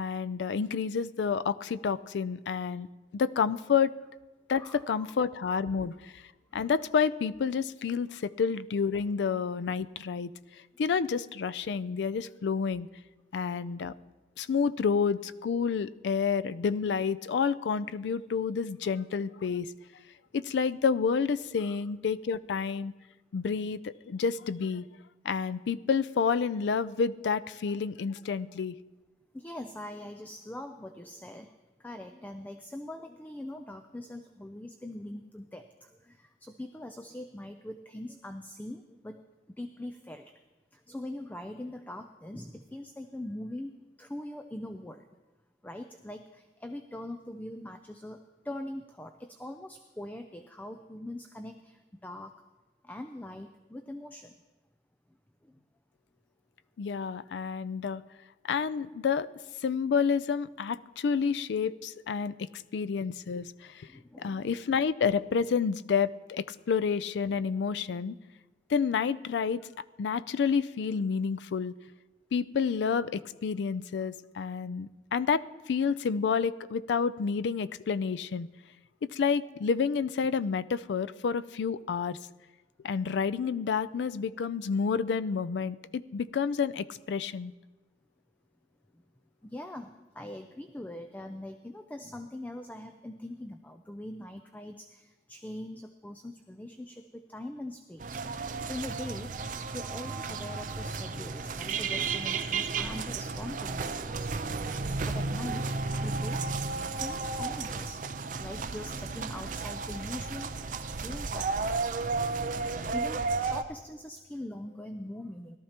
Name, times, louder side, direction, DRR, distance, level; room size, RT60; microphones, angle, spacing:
voice 1, 0.0-2.9 3.1-3.9 4.5-6.2 6.5-10.3 10.8-12.9 13.3-13.9 14.4-19.7 20.3-22.9 23.3-24.9 25.2-28.7 56.8-58.0 58.4-59.3 59.6-63.9 64.2-68.2 68.7-69.6 70.0-71.7 72.3-78.5 79.1-82.2 82.8-87.5, left 6 dB, 80° left, 17 dB, 0.4 m, -29 dB
voice 2, 4.6-5.1 8.1-8.2 21.6-21.8 29.3-31.5 31.8-39.2 39.5-40.4 40.7-45.1 45.6-52.4 52.8-54.4 55.4-55.6 63.9-64.4 88.9-89.0 89.4-99.4 99.7-104.3 105.1-106.5 106.9-108.1 108.4-110.5 111.0-111.8 112.5-115.6, left 1 dB, 10° left, 8 dB, 0.4 m, -42 dB
sound 1, 98.0-113.6, right 4 dB, 45° right, 0.5 m, -33 dB
17.5 x 12.5 x 2.9 m, 1.2 s
head